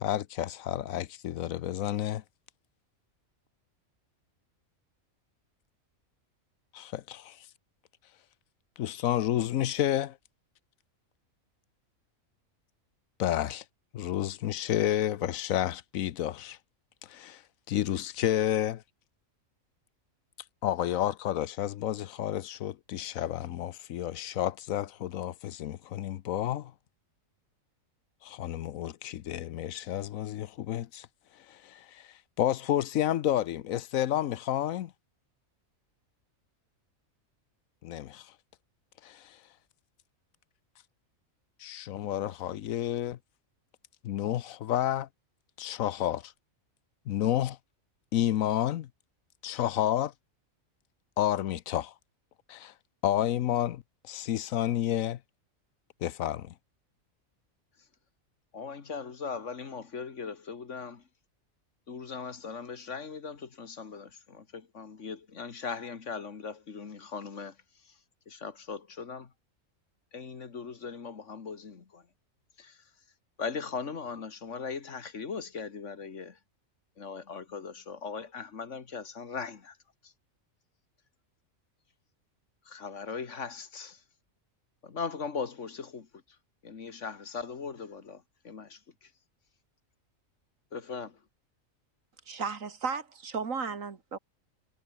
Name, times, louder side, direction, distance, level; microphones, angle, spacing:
voice 1, 0.0-2.2 6.7-7.5 8.8-10.2 13.2-13.6 13.9-16.6 17.0-17.4 17.7-18.8 20.6-26.7 28.2-31.1 31.4-34.9 37.8-38.3 39.0-39.4 41.6-43.2 44.0-45.1 45.6-46.3 47.1-47.6 48.1-48.9 49.4-50.1 51.2-51.9 52.5-52.7 53.0-55.2 56.0-56.5, left 12 dB, 80° left, 1.1 m, -30 dB
voice 2, 58.5-61.0 61.9-67.5 68.3-69.3 70.1-72.0 72.6-72.8 73.4-76.4 77.0-79.7 82.7-84.0 84.8-86.1 86.6-88.8 90.7-91.2, left 5 dB, 60° left, 2.0 m, -39 dB
voice 3, 92.3-94.2, right 5 dB, 75° right, 2.3 m, -34 dB
omnidirectional pair, 1.4 m